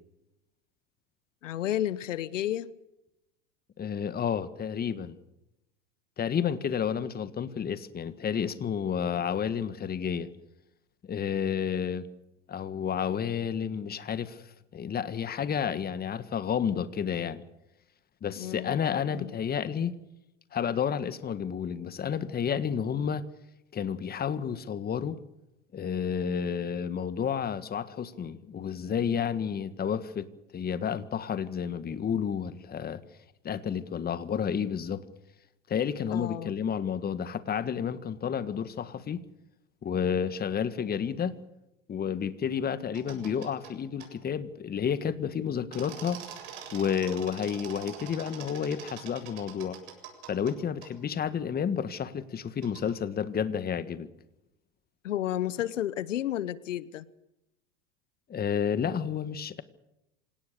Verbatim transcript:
عوالم خارجية؟ آآ آه تقريبًا، تقريبًا كده لو أنا مش غلطان في الاسم يعني بيتهيأ لي اسمه عوالم خارجية آآ أو عوالم مش عارف لأ هي حاجة يعني عارفة غامضة كده يعني، بس إمم. أنا أنا بيتهيأ لي هابقى أدوّر على الاسم وأجيبه لِك، بس أنا بيتهيأ لي إن هُم كانوا بيحاولوا يصوّروا آآ موضوع سُعاد حسني، وإزاي يعني توفّت هي بقى انتحرت زي ما بيقولوا والّا اتقتلت والّا أخبارها إيه بالضبط، بيتهيأ لي كانوا هُم آه. بيتكلّموا على الموضوع ده، حتى عادل إمام كان طالع بدور صحفي وشغّال في جريدة، وبيبتدي بقى تقريبًا بيُقع في إيده الكتاب اللي هي كاتبة فيه مذكراتها و وهي وهيبتدي بقى إن هو يبحث بقى في الموضوع، فلو أنتِ ما بتحبّيش عادل إمام بارشّح لِك تشوفي المسلسل ده بجد هيعجبِك. هو مسلسل قديم والّا جديد ده؟ آآ لأ هو مش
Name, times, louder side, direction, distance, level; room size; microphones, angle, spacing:
voice 1, 1.4-2.7 18.4-18.8 19.1-19.3 36.1-36.5 55.0-57.0, left 12 dB, 90° left, 1.1 m, -31 dB
voice 2, 3.8-5.2 6.2-10.3 11.0-12.1 12.5-14.4 14.7-17.4 18.2-20.0 20.5-23.2 23.7-25.2 25.7-30.3 30.5-33.0 33.4-35.0 35.7-39.2 39.8-41.4 41.9-46.2 46.7-49.8 50.3-54.1 58.3-59.6, left 7 dB, 25° left, 1.6 m, -31 dB
sound 1, 42.9-43.7 44.0-44.1 45.7-50.5 50.8-50.9 52.6-52.9, right 8 dB, 65° right, 7.7 m, -44 dB
27.0 x 18.5 x 6.8 m
hypercardioid pair, 110°, 37 cm